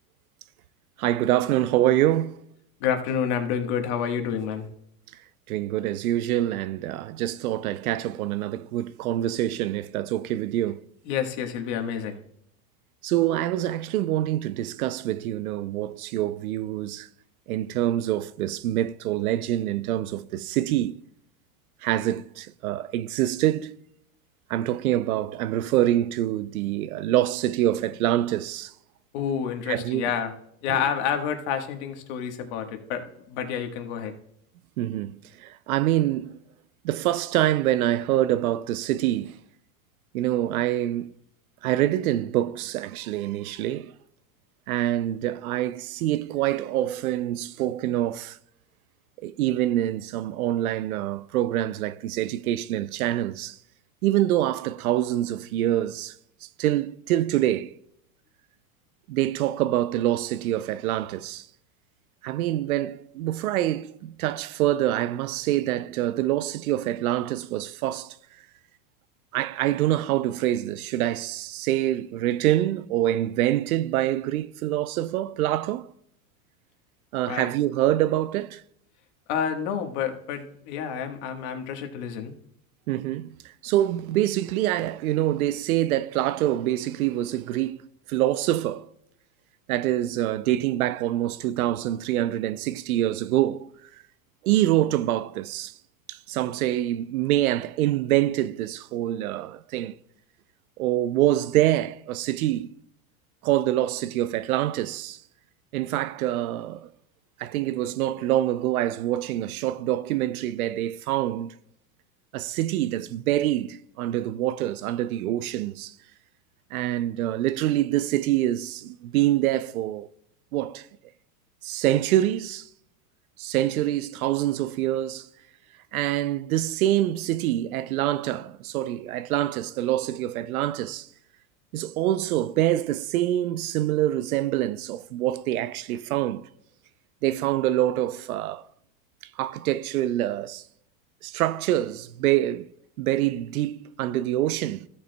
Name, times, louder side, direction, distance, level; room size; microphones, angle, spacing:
voice 1, 1.0-2.4 5.5-10.8 13.0-17.1 17.5-21.0 21.8-23.8 24.5-28.7 29.6-30.2 30.7-30.9 34.8-35.2 35.7-36.3 36.8-39.4 40.1-41.1 41.6-43.9 44.7-48.4 49.2-53.6 54.0-56.1 56.4-57.7 59.1-61.5 62.2-68.2 69.3-75.9 77.1-78.6 82.9-83.3 83.6-87.8 88.1-88.9 89.7-93.7 94.4-95.7 96.1-99.9 100.8-102.7 103.4-105.2 105.7-106.9 107.4-111.5 112.3-115.9 116.7-120.1 120.5-120.9 121.6-122.7 123.4-125.3 125.9-131.1 131.7-136.5 137.2-138.6 139.4-140.6 141.2-142.7 143.0-144.9, right 13 dB, 90° right, 0.6 m, -25 dB
voice 2, 2.8-4.7 11.0-12.2 29.1-30.3 30.6-34.1 77.3-77.5 79.3-82.3, left 8 dB, 50° left, 1.4 m, -29 dB
15.5 x 6.6 x 2.2 m
supercardioid pair, 150°, 42 cm